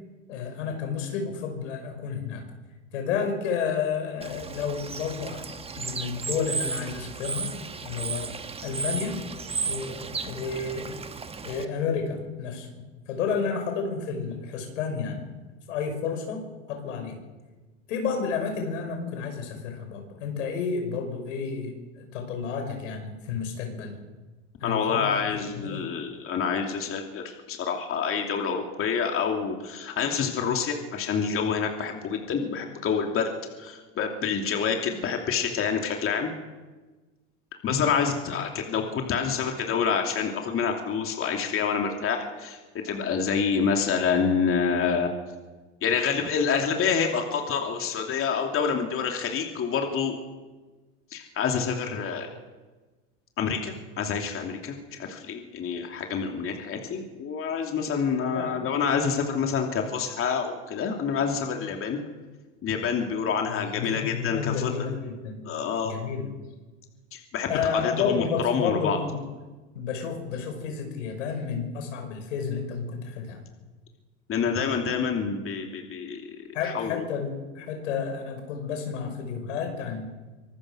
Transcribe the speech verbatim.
آه، أنا كمسلم أفضل أن أكون هناك. كذلك آه، لو برضه من الدول اللي أنا عايز أسافرها اللي هو ألمانيا وأمريكا نفسه، فدول اللي أنا حاططهم في الحسبان يعني، في أي فرصة أطلع عليها. في بعض الأماكن اللي أنا ممكن عايز أسافرها برضه. أنت إيه برضه إيه تطلعاتك يعني في المستقبل؟ انا والله تفضل. عايز انا عايز اسافر بصراحه اي دوله اوروبيه، او عايز اسافر روسيا عشان الجو هناك بحبه جدا، بحب جو البرد، بحب الجواكت، بحب الشتاء يعني بشكل عام. بس انا عايز، لو كنت عايز اسافر كدوله عشان اخد منها فلوس واعيش فيها وانا مرتاح، تبقى زي مثلا آه، يعني غالب الاغلبيه هيبقى قطر او السعوديه او دوله من دول الخليج. وبرضه عايز اسافر آه، امريكا، عايز اعيش في امريكا مش عارف ليه، يعني حاجه من امنيات حياتي. وعايز مثلا آه، لو انا عايز اسافر مثلا كفسحه وكده، انا عايز اسافر اليابان. اليابان بيقولوا عنها جميله جدا بحب كف اليابان جدا، اه جميلة. بحب آه، أنا تقاليدهم برضو بش واحترامهم لبعض. برضو بشوف بشوف فيزة اليابان من أصعب الفيز اللي أنت ممكن تاخدها. لان دايما دايما بي- بي- حتى بيحاولوا. حتى حتى أنا كنت بسمع فيديوهات عن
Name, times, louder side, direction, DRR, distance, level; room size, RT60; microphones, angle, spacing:
voice 1, 0.3-2.4 2.9-5.5 5.8-7.5 7.8-8.3 8.6-9.2 9.7-10.9 11.4-15.3 15.7-17.2 17.9-24.0 24.6-25.9 58.3-58.7 63.4-65.5 65.8-66.3 67.5-69.2 69.7-73.4 74.6-74.8 76.5-80.1, left 6 dB, 85° left, 4 dB, 5.8 m, -31 dB
Bird / Water, 4.2-11.7, right 5 dB, 15° right, 1.4 m, -34 dB
voice 2, 24.6-33.3 33.6-36.3 37.6-42.6 42.8-45.1 45.8-50.2 51.1-52.3 53.4-62.0 62.6-64.8 65.4-65.9 67.1-69.0 74.3-77.0, left 6 dB, 35° left, 3 dB, 2.9 m, -27 dB
25.0 x 19.5 x 6.3 m, 1.3 s
supercardioid pair, 110°, 36 cm